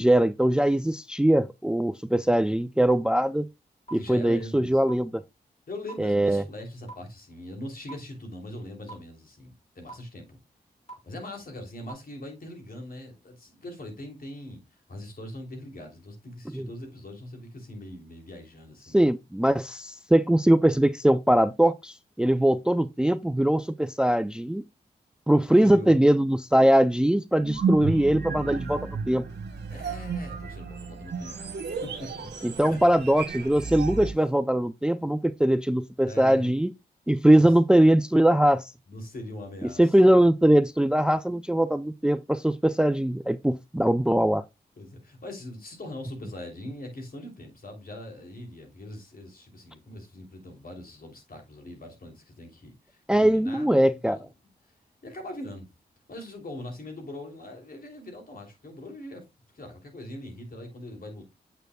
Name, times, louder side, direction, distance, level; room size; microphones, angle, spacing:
voice 1, 0.0-3.5 3.9-5.1 6.0-6.4 16.5-16.7 18.9-24.6 25.3-29.2 32.4-36.7 37.1-38.7 39.8-44.4 53.1-54.2, right 1 dB, 5° right, 0.4 m, -21 dB
sound 1, 2.9-3.0 3.9-4.0 4.9-5.0 5.9-6.0 6.9-7.0 7.9-8.0 8.9-9.0 9.9-10.0 10.9-11.0 11.9-12.0, right 3 dB, 35° left, 4.4 m, -39 dB
voice 2, 3.9-4.8 5.7-10.4 11.0-19.0 25.5-25.9 29.7-32.8 36.0-36.5 37.3-37.5 38.9-39.8 44.8-53.7 54.0-54.2 54.6-54.7 55.0-55.7 56.1-59.3 59.5-61.3, left 1 dB, 55° left, 3.0 m, -41 dB
sound 2, 27.4-34.1, right 4 dB, 75° right, 1.6 m, -32 dB
7.8 x 6.7 x 2.2 m
cardioid pair, 45°, 18 cm